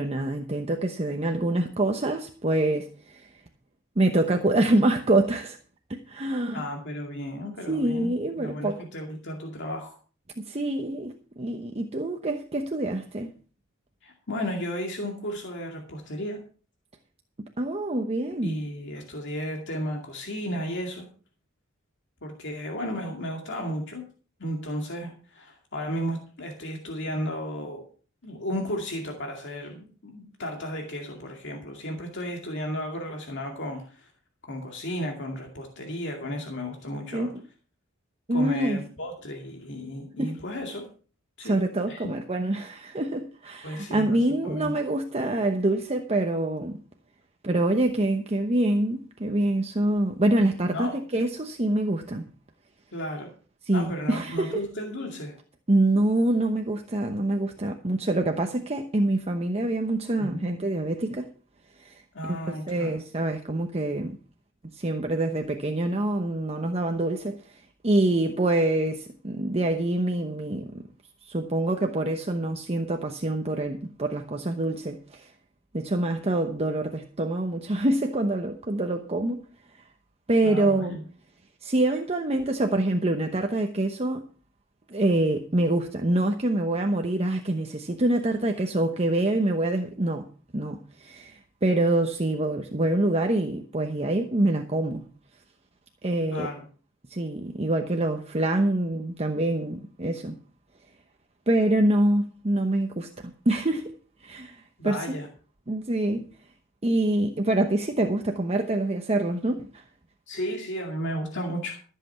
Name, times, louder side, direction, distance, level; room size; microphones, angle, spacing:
voice 1, 0.0-3.3 4.0-5.6 5.9-6.6 7.7-8.8 10.5-13.3 17.6-18.6 37.1-37.4 38.3-38.8 40.2-40.3 41.4-46.8 47.4-52.3 53.6-54.6 55.7-61.3 61.8-64.2 64.7-70.8 71.2-75.3 75.7-79.4 79.8-79.9 80.3-81.0 81.6-84.3 84.9-90.3 90.5-95.1 96.0-96.5 97.1-100.4 101.5-103.9 104.2-105.2 105.7-106.3 106.8-109.8, right 1 dB, 30° right, 1.0 m, -26 dB
voice 2, 6.5-10.0 14.0-16.4 18.4-21.1 22.2-24.0 24.4-27.8 28.2-34.1 34.5-37.3 38.3-40.9 41.4-42.1 43.6-44.7 50.7-51.0 52.9-53.3 53.7-55.4 60.2-60.5 62.1-63.0 80.4-81.0 96.3-96.6 104.8-105.3 110.3-111.8, equal, 60° left, 2.3 m, -34 dB
14.0 x 7.8 x 5.7 m
head